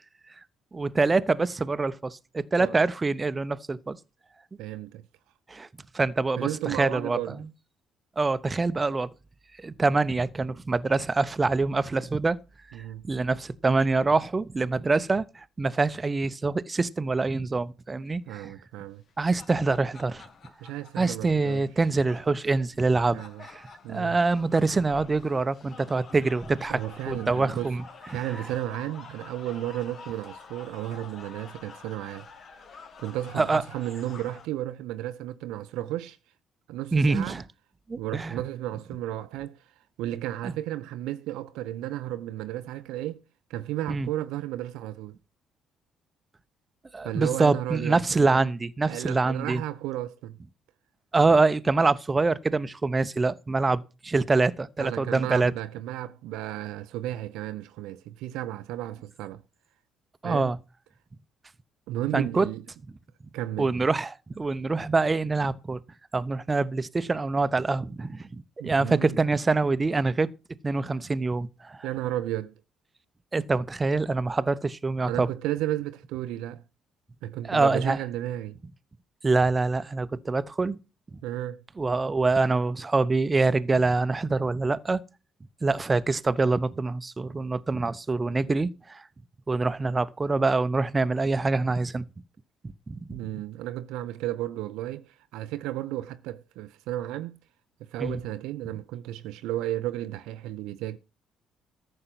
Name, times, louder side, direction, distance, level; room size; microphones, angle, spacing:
voice 1, 0.7-4.0 5.5-5.7 5.9-7.2 8.2-9.1 9.6-12.4 13.0-18.5 19.2-20.2 21.0-26.8 27.1-27.8 28.1-28.2 33.4-33.6 36.9-37.4 37.9-38.3 40.4-40.5 43.9-44.1 46.9-49.6 51.1-55.5 60.2-60.6 62.1-62.4 63.6-65.8 66.1-68.2 68.6-70.3 70.6-71.9 73.3-75.3 77.5-78.0 79.2-80.8 81.8-85.0 85.6-89.0 89.5-92.0 92.9-93.2 98.0-98.2, right 3 dB, 25° right, 0.9 m, -25 dB
voice 2, 4.6-5.0 6.4-7.5 12.7-13.0 18.3-19.0 20.6-21.7 23.1-23.4 23.8-24.2 26.7-27.8 28.1-32.3 33.0-36.2 36.7-37.4 38.0-39.7 40.0-43.2 43.5-45.2 47.0-48.4 48.9-50.4 54.8-59.4 60.2-60.5 61.9-62.6 63.3-63.7 68.6-69.2 71.8-72.5 75.0-76.6 77.2-78.6 81.2-81.6 93.1-97.4 97.8-101.0, right 14 dB, 70° right, 0.6 m, -33 dB
sound 1, 19.0-34.4, left 5 dB, 50° left, 2.5 m, -48 dB
13.5 x 6.6 x 6.0 m
figure-of-eight pair, 50°, 0 cm